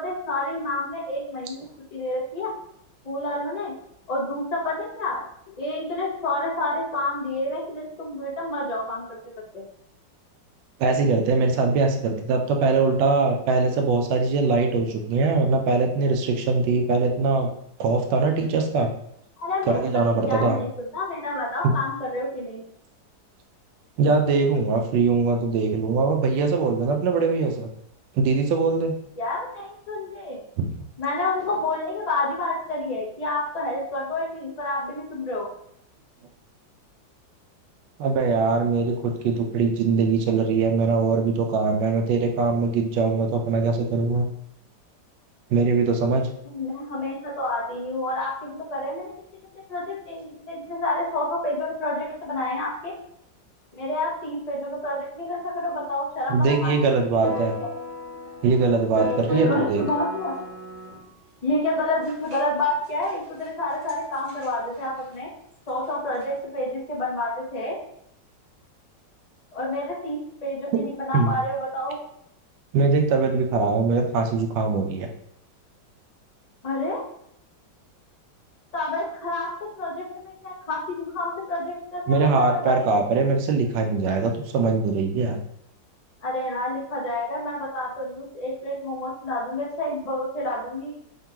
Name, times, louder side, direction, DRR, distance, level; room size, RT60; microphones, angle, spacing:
voice 1, 0.0-1.7 1.9-2.5 3.0-3.7 4.1-5.2 5.6-9.6 19.4-22.6 29.2-30.4 31.0-35.5 46.4-49.1 49.7-52.9 53.7-56.7 57.3-57.7 59.4-60.3 61.4-65.3 65.7-67.8 69.5-72.0 76.6-77.0 78.7-82.9 86.2-91.0, left 2 dB, 40° left, -6 dB, 0.6 m, -29 dB
voice 2, 10.8-17.5 17.8-18.9 19.7-20.6 21.6-21.7 24.0-27.7 28.1-28.9 30.6-30.7 38.0-44.3 45.5-46.3 56.3-57.6 58.4-59.8 71.1-71.3 72.7-75.1 82.1-85.4, right 4 dB, 80° right, 4 dB, 1.2 m, -22 dB
sound 1, 57.2-61.0 62.1-62.4 63.1-63.2 63.4-63.5 63.9-64.0 64.3-64.5 66.2-66.3, equal, 50° right, 0.5 m, -31 dB
3.7 x 3.5 x 2.8 m, 0.73 s
omnidirectional pair, 2.0 m